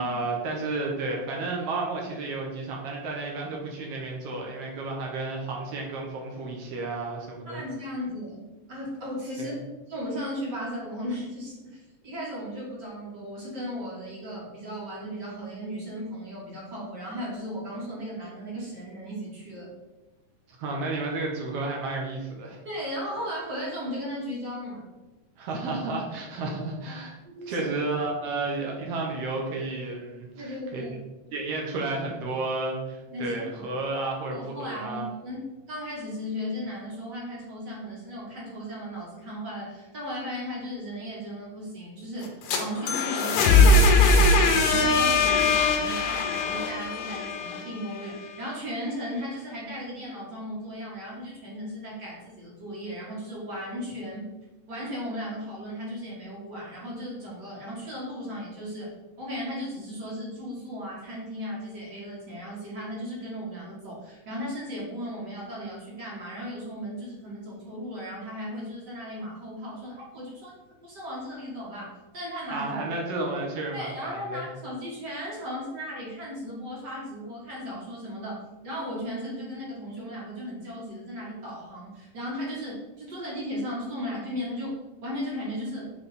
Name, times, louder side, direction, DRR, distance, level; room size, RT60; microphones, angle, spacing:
voice 1, 0.0-7.6 9.4-9.6 20.5-22.6 25.4-27.2 27.5-30.9 31.3-35.1 72.5-74.4, right 3 dB, 75° right, -1 dB, 1.4 m, -32 dB
voice 2, 7.4-9.6 9.9-19.7 22.6-24.8 27.2-27.7 30.3-30.9 33.1-33.7 34.2-35.4 35.7-54.3 54.7-70.5 70.8-72.7 73.7-84.7 85.0-85.9, equal, 45° right, -5 dB, 1.6 m, -36 dB
sound 1, 42.2-48.1, left 3 dB, 80° left, 2.5 m, -21 dB
7.0 x 3.3 x 4.1 m, 1.1 s
omnidirectional pair, 3.9 m